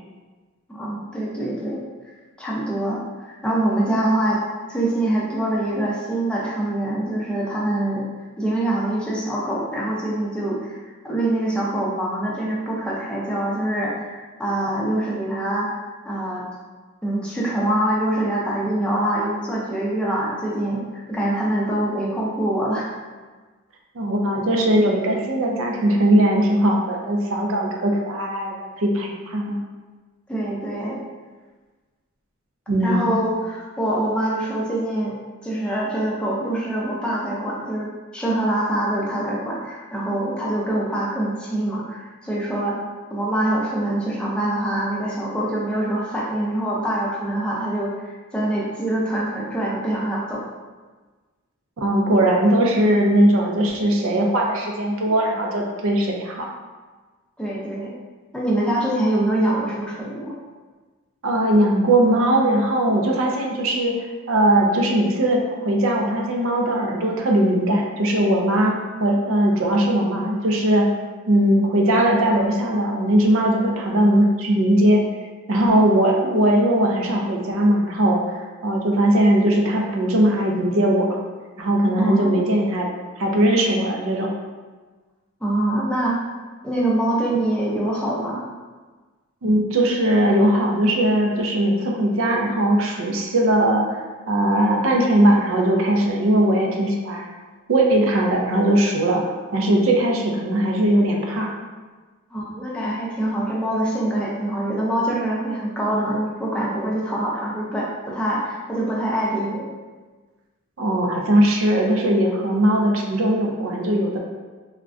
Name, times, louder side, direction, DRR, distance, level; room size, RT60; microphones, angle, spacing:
voice 1, 0.7-1.8 2.4-4.4 4.7-8.1 8.4-15.7 16.0-16.4 17.0-22.9 30.3-31.0 32.8-35.2 35.4-42.8 43.1-50.4 57.4-57.9 58.3-60.3 81.9-82.4 85.4-86.2 86.6-88.4 102.3-109.7, right 1 dB, 5° left, -5 dB, 0.5 m, -24 dB
voice 2, 23.9-29.6 32.7-33.1 51.8-56.5 61.2-70.9 71.3-75.0 75.5-78.2 78.6-81.2 81.6-82.9 83.2-84.3 89.4-94.0 94.3-97.3 97.7-99.2 99.5-101.5 110.8-114.2, right 1 dB, 70° right, 1 dB, 0.4 m, -19 dB
3.5 x 2.1 x 2.5 m, 1.3 s
head